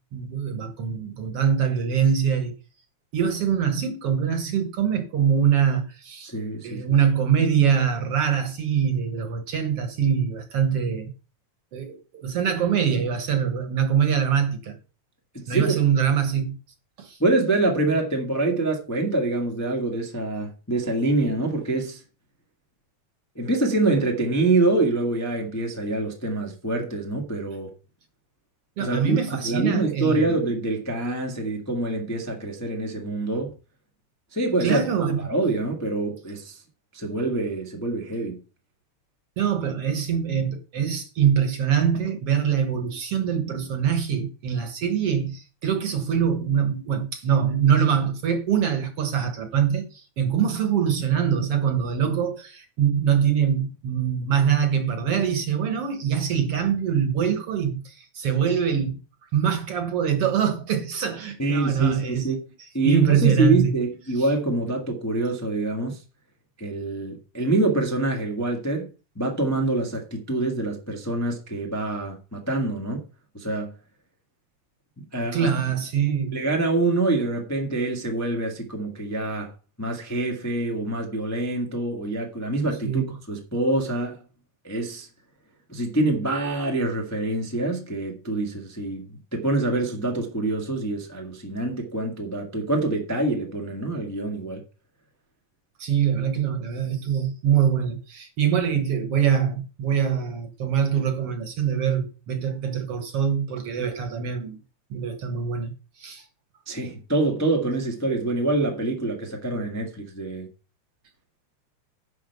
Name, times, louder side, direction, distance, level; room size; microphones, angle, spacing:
voice 1, 0.1-2.5 3.1-6.3 6.6-11.1 11.7-14.8 15.5-16.6 17.0-17.2 28.8-30.4 34.6-35.3 39.4-59.0 59.3-62.3 62.8-63.8 64.2-64.3 75.3-76.4 82.8-83.0 95.8-104.6 104.9-105.7 106.0-106.3, right 8 dB, 60° right, 2.0 m, -24 dB
voice 2, 6.2-6.8 15.3-15.7 17.2-22.0 23.3-27.7 28.8-33.5 34.3-34.8 35.2-36.6 36.9-38.4 61.4-62.4 62.7-66.0 66.6-68.9 69.1-73.0 73.3-73.7 75.0-75.5 76.3-79.5 79.8-84.2 84.6-85.1 85.7-94.6 106.7-110.5, right 2 dB, 10° left, 1.0 m, -25 dB
10.5 x 4.6 x 6.7 m
omnidirectional pair, 3.4 m